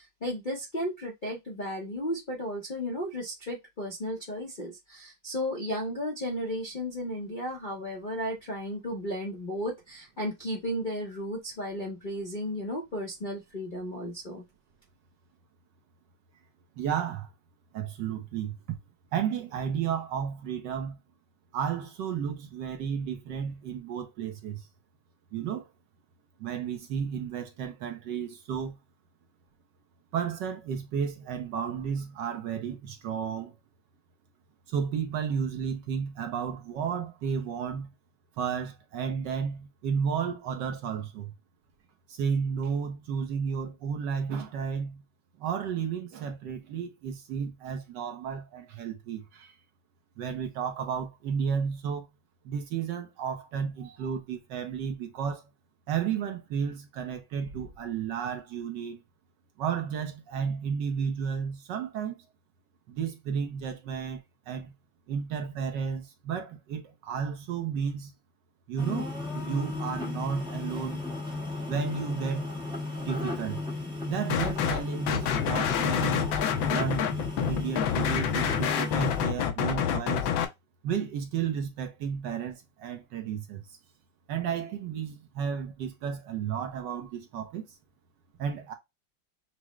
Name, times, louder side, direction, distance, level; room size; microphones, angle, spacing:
voice 1, 0.0-14.4, equal, 50° left, 0.5 m, -34 dB
voice 2, 16.8-17.3 17.7-18.8 19.1-21.0 21.5-24.7 25.3-25.7 26.4-28.8 30.1-33.5 34.7-37.9 38.4-41.3 42.1-45.0 45.4-49.5 50.2-52.1 52.4-55.5 55.9-59.0 59.6-62.2 62.9-64.7 65.1-68.1 68.7-71.1 71.7-72.5 73.0-73.6 74.1-76.3 76.7-77.1 77.5-80.3 80.8-83.6 84.3-87.7 88.4-88.7, right 7 dB, 70° right, 1.3 m, -32 dB
sound 1, 68.8-79.3, left 2 dB, 5° right, 0.7 m, -35 dB
sound 2, 74.3-74.8 75.1-80.4, left 8 dB, 75° left, 1.4 m, -27 dB
6.1 x 2.1 x 3.0 m
omnidirectional pair, 2.2 m